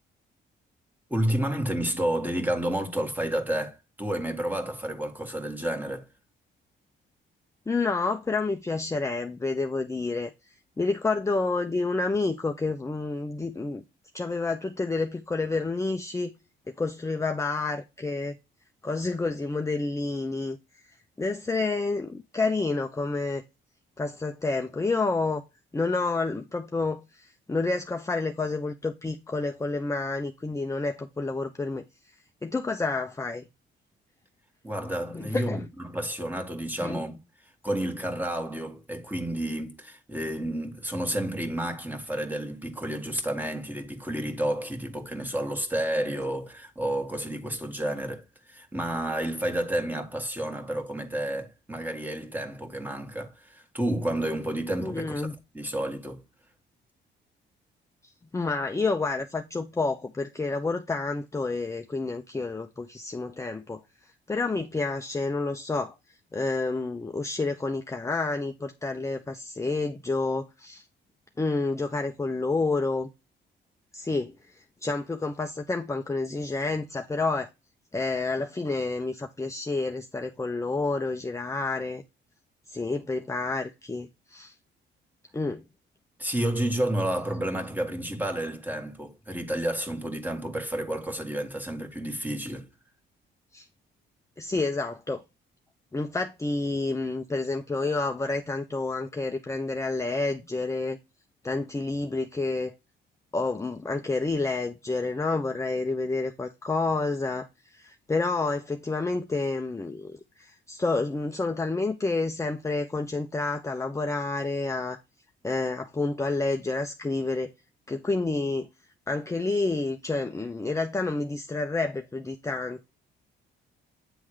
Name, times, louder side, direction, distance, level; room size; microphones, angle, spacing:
voice 1, 1.1-6.1 34.6-37.2 37.6-55.3 55.5-56.2 86.2-92.7, right 1 dB, 10° right, 1.8 m, -30 dB
voice 2, 7.7-13.8 14.1-16.3 16.8-18.4 18.8-20.6 20.9-23.4 24.0-25.4 25.7-32.1 32.4-33.4 35.1-35.6 36.8-37.0 54.8-55.3 58.3-65.9 66.3-70.8 71.4-73.1 73.9-77.5 77.9-82.0 82.7-84.5 85.3-85.6 93.5-93.7 94.4-95.2 95.9-101.0 101.4-102.7 103.3-115.0 115.4-117.5 117.9-118.7 119.1-122.8, left 3 dB, 15° left, 0.7 m, -29 dB
8.9 x 3.6 x 4.8 m
cardioid pair, 90°, 20 cm